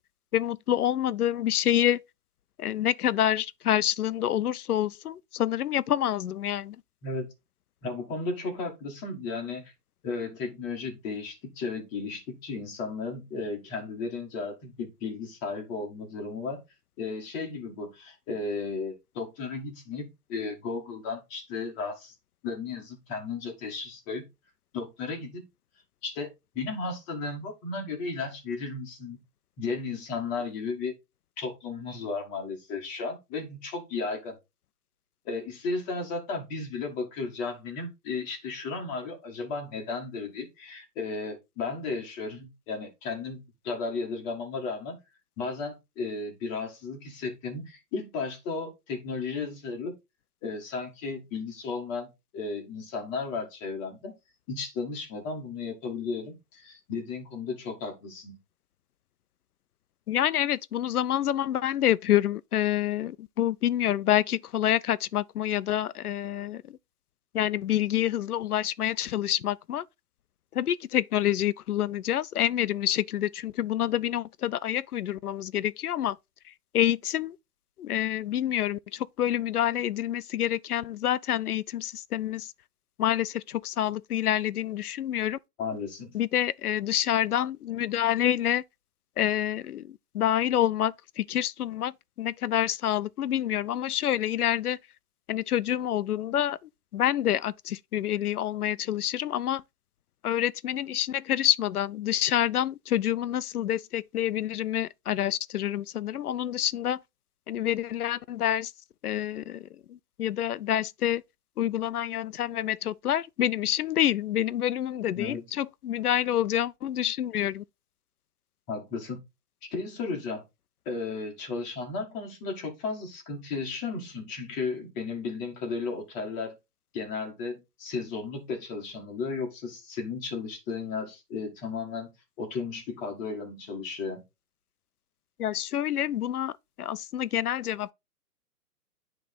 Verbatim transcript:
ve mutlu olmadığım bir şeyi, eee, ne kadar karşılığında olursa olsun sanırım yapamazdım yani. Evet. Ya, bu konuda çok haklısın. Yani, eee, teknoloji değiştikçe ve geliştikçe insanların, eee, kendilerince artık bir bilgi sahibi olma durumu var. Eee, şey gibi bu, eee, doktora gitmeyip, eee, Google'dan, işte, rahatsızlıklarını yazıp kendince teşhis koyup doktora gidip, işte, "Benim hastalığım bu, buna göre ilaç verir misin?" diyen insanlar gibi bir toplumumuz var maalesef şu an ve bu çok yaygın. Eee, ister istemez zaten biz bile bakıyoruz. Ya, benim, eee, işte, şuram ağrıyor, acaba nedendir diye. Eee, ben de yaşıyorum. Yani kendim bu kadar yadırgamama rağmen bazen, eee, bir rahatsızlık hissettiğimde ilk başta o teknolojiye sarılıp, eee, sanki bilgisi olmayan, eee, insanlar var çevremde. Hiç danışmadan bunu yapabiliyorum. Dediğin konuda çok haklısın. Yani, evet, bunu zaman zaman ben de yapıyorum. Eee, bu bilmiyorum belki kolaya kaçmak mı ya da, eee, yani, bilgiye hızlı ulaşmaya çalışmak mı? Tabii ki teknolojiyi kullanacağız en verimli şekilde çünkü buna da bir noktada ayak uydurmamız gerekiyor ama eğitim, eee, bilmiyorum çok böyle müdahale edilmesi gereken zaten eğitim sistemimiz maalesef çok sağlıklı ilerlediğini düşünmüyorum. Maalesef. Bir de, eee, dışarıdan müdahaleyle, eee, dâhil olmak, fikir sunmak ne kadar sağlıklı bilmiyorum ama şöyle, ileride, hani, çocuğum olduğunda ben de aktif bir veli olmaya çalışırım ama öğretmenin işine karışmadan dışarıdan çocuğumu nasıl destekleyebilirimi araştırırım sanırım. Onun dışında, hani, verilen ders, eee, ya da derste uygulanan yöntem ve metotlar benim işim değil, benim bölümüm de değil. Evet. Çok müdahil olacağımı düşünmüyorum. Haklısın. Şeyi soracağım, eee, çalışanlar konusunda çok fazla sıkıntı yaşıyor musun? Çünkü benim bildiğim kadarıyla oteller genelde sezonluk da çalışan oluyor yoksa senin çalıştığın yer, eee, tamamen oturmuş bir kadroyla mı çalışıyor? Ya, şöyle, buna, eee, aslında genel cevap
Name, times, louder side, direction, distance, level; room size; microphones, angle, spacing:
voice 1, 0.3-2.0 2.6-6.8 60.1-66.8 67.3-69.8 70.5-76.2 76.7-77.4 77.8-82.5 83.0-85.4 86.1-88.6 89.2-94.8 95.3-99.6 100.2-107.0 107.5-108.7 109.0-111.2 111.6-117.6 135.4-136.5 136.8-137.9, left 11 dB, 70° left, 0.6 m, -27 dB
voice 2, 7.8-9.6 10.0-16.6 17.0-22.1 22.4-24.2 24.7-25.4 26.0-26.3 26.5-29.2 29.6-30.9 31.4-34.4 35.3-45.0 45.4-49.9 50.4-54.1 54.5-58.4 85.6-86.2 115.2-115.4 118.7-119.2 119.7-120.4 120.9-126.6 126.9-132.1 132.4-134.2, left 4 dB, 15° left, 1.6 m, -34 dB
10.0 x 3.4 x 4.0 m
hypercardioid pair, 160°, 47 cm